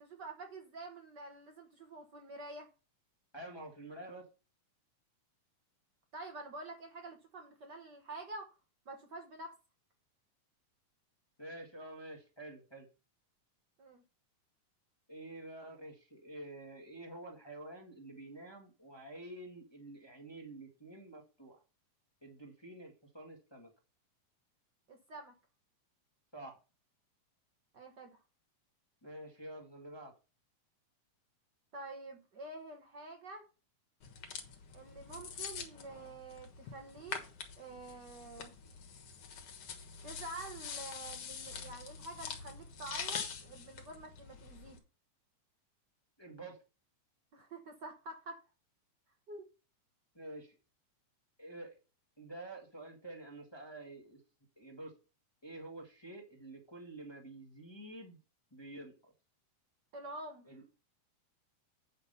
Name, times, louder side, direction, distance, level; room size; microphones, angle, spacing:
voice 1, 0.0-2.7 6.1-8.5 8.9-9.5 13.8-14.0 24.9-25.3 27.7-28.1 31.7-33.4 34.7-37.2 37.6-38.5 40.0-44.8 47.3-48.4 49.3-49.4 59.9-60.5, right 2 dB, 70° right, 1.0 m, -47 dB
voice 2, 3.3-4.2 11.4-12.9 15.1-21.6 22.2-23.7 26.3-26.6 29.0-30.1 46.2-46.6 50.1-50.6 51.4-51.8 52.2-54.2 54.6-54.9 55.4-58.2 58.5-59.1 60.4-60.6, right 1 dB, 20° left, 0.6 m, -48 dB
sound 1, 34.0-44.8, left 6 dB, 55° left, 2.2 m, -45 dB
8.9 x 5.3 x 5.5 m
omnidirectional pair, 3.7 m